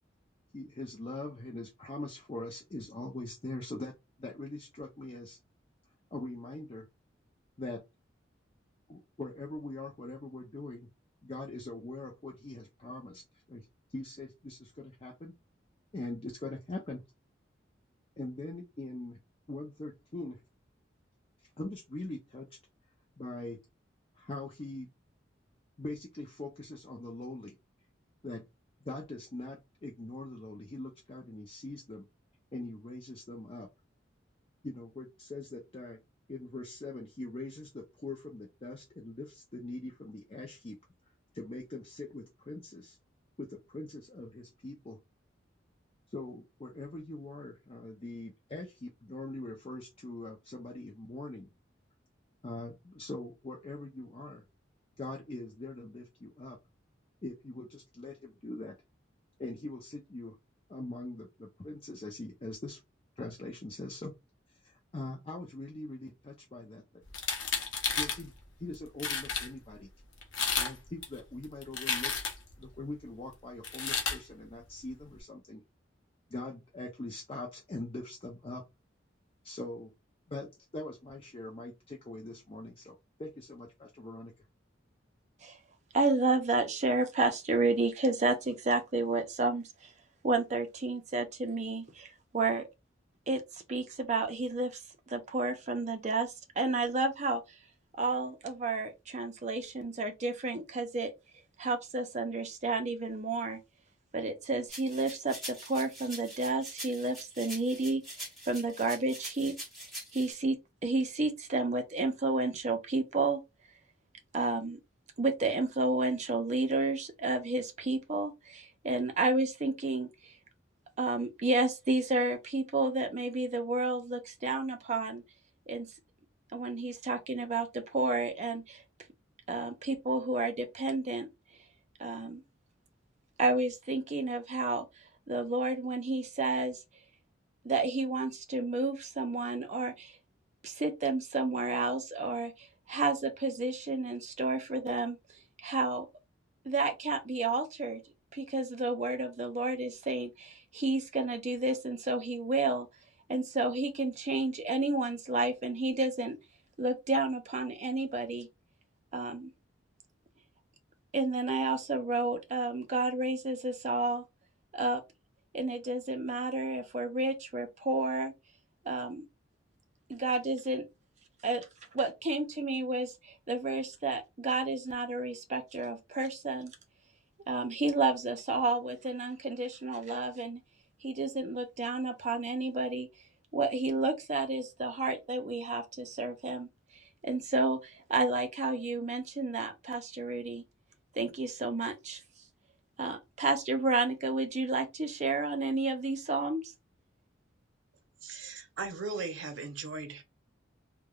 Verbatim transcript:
he, his love and his promise for us is always there. So that, that really struck me as a reminder that wherever we are, whatever we're doing, God is aware of what he has promised. He says this is going to happen, and it's going to happen. And then in one thirteen, I'm just really touched by how he basically focuses on the lowly, that God does not ignore the lowly. He looks down and he sees them and he raises them up. You know, where it says that uh, in verse seven, he raises the poor from the dust and lifts the needy from the ash heap to make them sit with princes, with the princes of his people. So wherever you are, uh, the ash heap normally refers to uh, somebody in mourning. Uh, so wherever you are, God is there to lift you up if you will just let him do that. And he will sit you among the, the princes, as he as this translation says. So uh, I was really, really touched by that. that he, he doesn't overlook anybody. And I think that we might overlook when we can walk by a homeless person and not see them or something. God actually stops and lifts them up. So that that was my share, my takeaway this morning. So thank you so much, Pastor Veronica. I love that share, Pastor Rudy, because that's exactly what Psalms one thirteen said to me, where it speaks about he lifts the poor from the dust. And I love how all of our translations are different because it helps us understand even more. But it says he lifts up the poor from the dust. He lifts the needy from the garbage heap. He seat, he seats them with influential people, um, with the influential leaders of his people. And I was thinking, um, yes, these are people that maybe the world looks down upon in, when he's talking about the poor and uh, people who are dependent. Um, I was thinking of how the Lord, when he says that he wants to move someone or sit them somewhere else or has a position in store for them, how that can't be altered because the word of the Lord is saying he's going to do this, and so he will. And so he can change anyone's life, and he doesn't look down upon anybody. Um, And then I also wrote, um, God raises us all up, and it doesn't matter if we're rich, we're poor. Um, God doesn't, uh, what came to me was the verse that God is not a respecter of person. Um, he loves us all with an unconditional love, and he doesn't look down upon anybody. What he looks at is the heart that we have to serve him. And so I like how you mentioned that, Pastor Rudy. Thank you so much. Uh, Pastor Veronica, would you like to share on any of these Psalms? I really have enjoyed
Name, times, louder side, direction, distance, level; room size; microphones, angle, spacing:
voice 1, 0.5-3.9 4.2-5.4 6.1-6.9 7.6-7.8 8.9-10.9 11.2-13.2 13.5-15.3 15.9-17.0 18.2-19.2 19.5-20.4 21.6-22.5 23.2-23.6 24.1-24.9 25.8-27.6 28.2-28.4 28.9-32.1 32.5-33.7 34.6-36.0 36.3-40.8 41.3-43.0 43.4-45.0 46.1-51.5 52.4-54.4 55.0-56.6 57.2-58.7 59.4-60.3 60.7-62.8 63.2-64.1 64.6-66.8 68.0-68.3 68.6-69.9 70.6-72.1 72.6-75.6 76.3-78.6 79.4-79.9 80.3-84.3, left 2 dB, 30° left, 0.5 m, -42 dB
sound 1, 67.1-68.2 68.7-68.8 69.0-69.5 70.2-70.7 71.0-72.5 73.6-74.2, left 5 dB, 85° left, 0.7 m, -32 dB
voice 2, 85.9-89.9 90.2-92.7 93.3-94.8 95.1-97.4 98.0-101.1 101.6-103.6 104.1-108.0 108.5-109.5 110.1-110.6 110.8-113.4 114.3-114.8 115.2-120.3 121.0-125.2 125.7-125.9 126.5-128.8 129.5-131.3 132.0-132.4 133.4-134.9 135.3-136.8 137.6-140.1 140.6-142.5 142.9-145.2 145.6-146.1 146.6-148.0 148.3-152.9 153.3-156.4 156.8-158.5 159.1-159.5 161.1-164.2 164.7-165.0 165.5-168.3 168.8-169.2 170.1-170.8 171.4-171.7 171.9-176.7 177.5-180.6 181.0-183.1 183.5-186.7 187.2-190.6 191.1-192.2 193.0-196.6, right 3 dB, 40° right, 0.5 m, -31 dB
sound 2, 104.7-110.3, equal, ahead, 1.2 m, -44 dB
voice 3, 198.2-200.2, right 4 dB, 90° right, 0.6 m, -38 dB
3.2 x 2.2 x 2.3 m
head